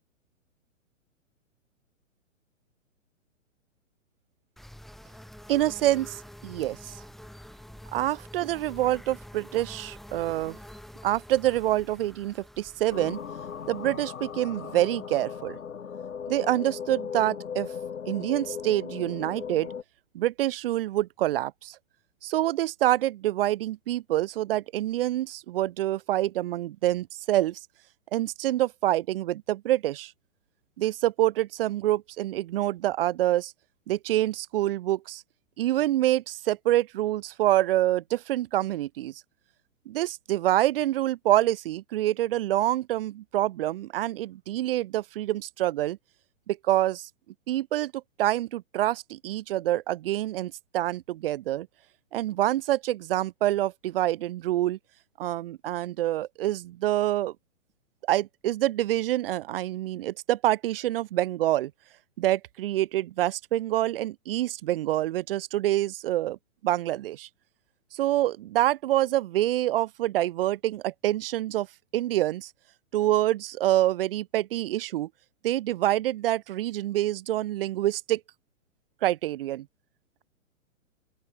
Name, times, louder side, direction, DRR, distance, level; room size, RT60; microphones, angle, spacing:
sound 1, 4.6-15.2, equal, ahead, 1.1 m, -47 dB
voice 1, 5.5-6.9 7.9-10.6 11.0-13.2 13.7-15.6 16.3-17.7 18.1-19.7 20.1-21.8 22.2-27.6 28.1-30.1 30.8-33.5 33.9-35.2 35.6-39.1 39.9-46.0 46.5-47.1 47.5-51.7 52.1-54.8 55.2-57.3 58.1-61.7 62.2-66.4 66.6-67.3 67.9-71.7 71.9-72.5 72.9-75.1 75.4-78.2 79.0-79.7, right 14 dB, 45° right, 0.6 m, -26 dB
sound 2, 12.9-19.8, left 7 dB, 75° left, 3.4 m, -37 dB
open air
hypercardioid pair, 125°, 40 cm